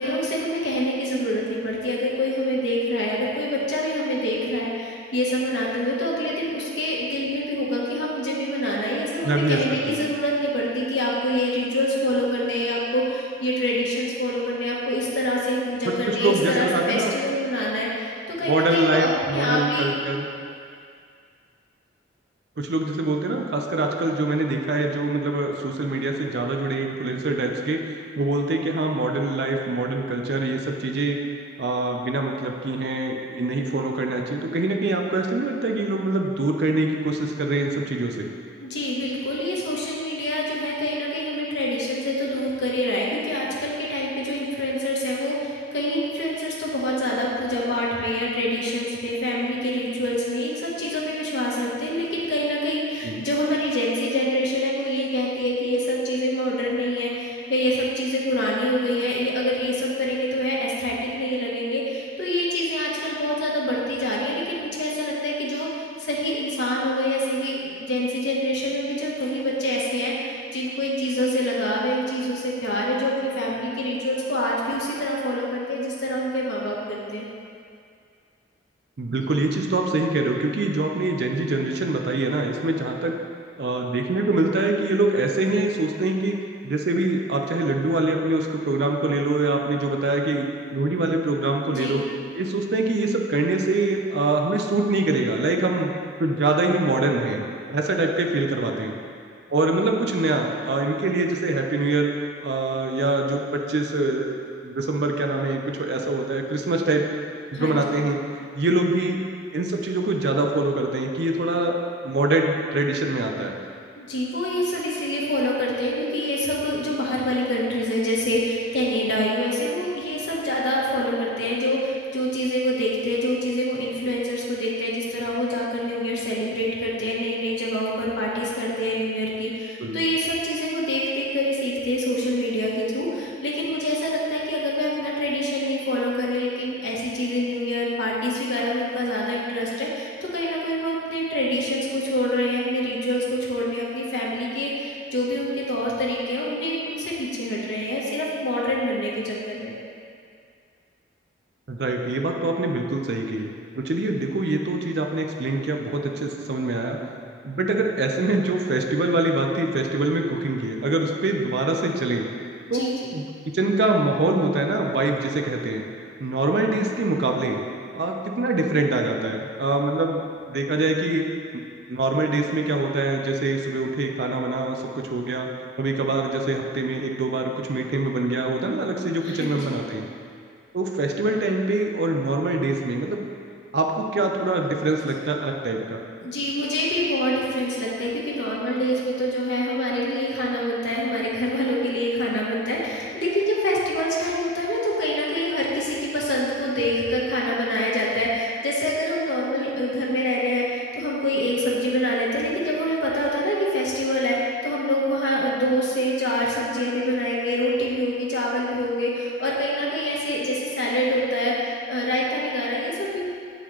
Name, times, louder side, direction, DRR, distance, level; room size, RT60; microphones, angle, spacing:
voice 1, 0.0-19.9 38.6-77.3 91.7-92.0 107.5-107.8 114.0-149.7 162.7-163.1 179.2-179.8 186.2-213.2, equal, 80° left, -4 dB, 1.1 m, -25 dB
voice 2, 9.2-9.6 9.9-10.0 16.1-17.1 18.4-20.3 22.6-27.8 28.2-31.2 31.6-38.3 53.0-53.2 79.0-83.1 83.6-86.4 86.6-90.4 90.7-92.0 92.3-95.9 96.2-97.4 97.7-98.9 99.5-102.1 102.4-104.4 104.6-107.1 107.5-108.2 108.5-109.2 109.5-111.7 112.0-113.6 129.8-130.0 151.7-157.0 157.4-162.3 162.7-165.8 166.2-167.6 167.9-170.2 170.5-171.2 171.9-175.5 175.8-180.1 180.7-183.2 183.7-186.0, right 2 dB, 65° right, 3 dB, 0.5 m, -24 dB
8.3 x 3.9 x 3.1 m, 2.2 s
head